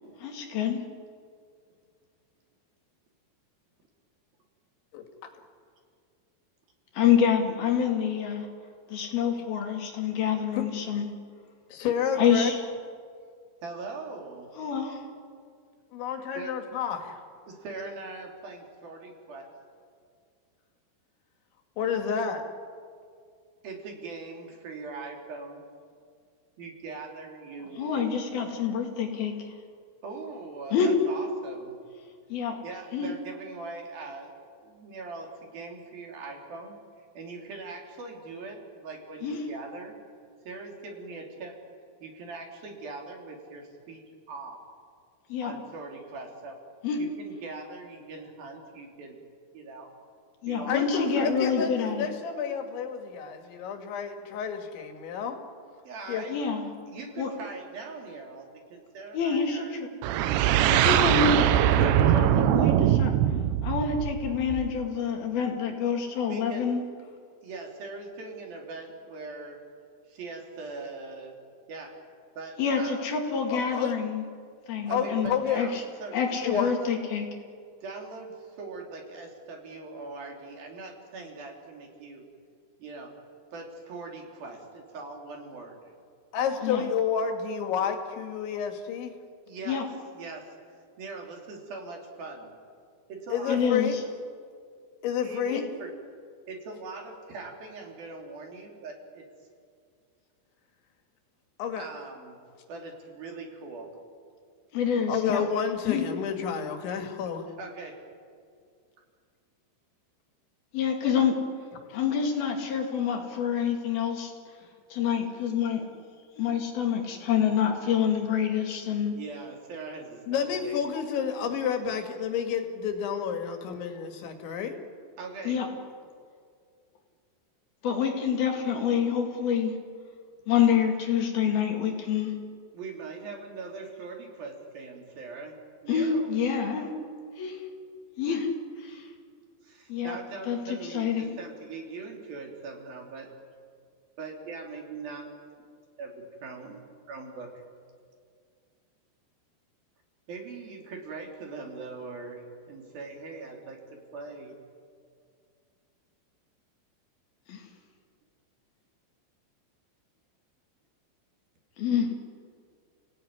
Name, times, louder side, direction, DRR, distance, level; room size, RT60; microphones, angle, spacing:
voice 1, 0.2-0.8 7.0-8.5 8.9-11.1 12.2-12.6 14.6-15.0 27.8-29.3 30.7-30.9 32.3-32.6 32.9-33.1 39.2-39.5 45.3-45.5 46.8-47.0 50.4-52.1 56.3-56.7 57.2-57.3 59.1-59.9 60.7-61.5 61.8-63.1 63.6-66.8 72.6-74.2 74.7-75.8 76.1-77.3 86.6-86.8 89.7-89.9 93.5-94.0 95.5-95.6 104.7-105.4 105.9-106.1 110.7-111.4 111.9-114.3 114.9-115.9 116.4-119.1 125.5-125.7 127.8-129.8 130.5-132.3 135.9-136.9 137.4-137.6 138.2-138.5 138.8-139.0 139.9-140.2 140.5-141.4 157.5-157.6 161.8-162.1, left 7 dB, 60° left, 2 dB, 4.0 m, -27 dB
voice 2, 11.7-12.6 15.9-17.2 21.8-22.4 27.6-27.7 50.7-55.4 56.1-56.2 73.5-73.9 74.9-75.6 76.5-76.7 86.3-89.1 93.3-94.0 95.0-95.7 101.6-101.9 105.1-107.5 111.9-112.0 120.3-124.8, left 7 dB, 85° left, 5 dB, 4.4 m, -30 dB
voice 3, 13.6-14.5 16.3-16.5 17.5-19.5 23.6-25.6 26.6-27.9 30.0-31.8 32.6-34.3 34.6-40.0 40.4-41.5 42.0-44.0 44.3-44.6 45.4-46.6 47.0-49.2 49.5-49.9 50.5-51.3 55.8-56.4 56.9-59.8 60.8-61.2 66.3-66.7 67.4-69.6 70.1-71.4 71.7-71.9 72.4-73.1 74.9-76.2 76.5-77.1 77.8-82.2 82.8-83.1 83.5-85.9 89.5-89.8 90.1-90.5 91.0-92.5 93.1-93.7 95.2-95.9 96.5-99.3 101.8-102.4 102.7-103.9 107.6-108.0 119.1-120.8 125.2-125.6 132.7-135.5 135.8-136.3 139.6-143.3 144.2-145.3 146.0-146.8 147.1-147.5 150.3-154.6, right 3 dB, 55° right, 1 dB, 4.7 m, -41 dB
sound 1, 60.0-64.9, right 12 dB, 80° right, 2.8 m, -22 dB
30.0 x 17.5 x 9.6 m, 2.2 s
omnidirectional pair, 5.1 m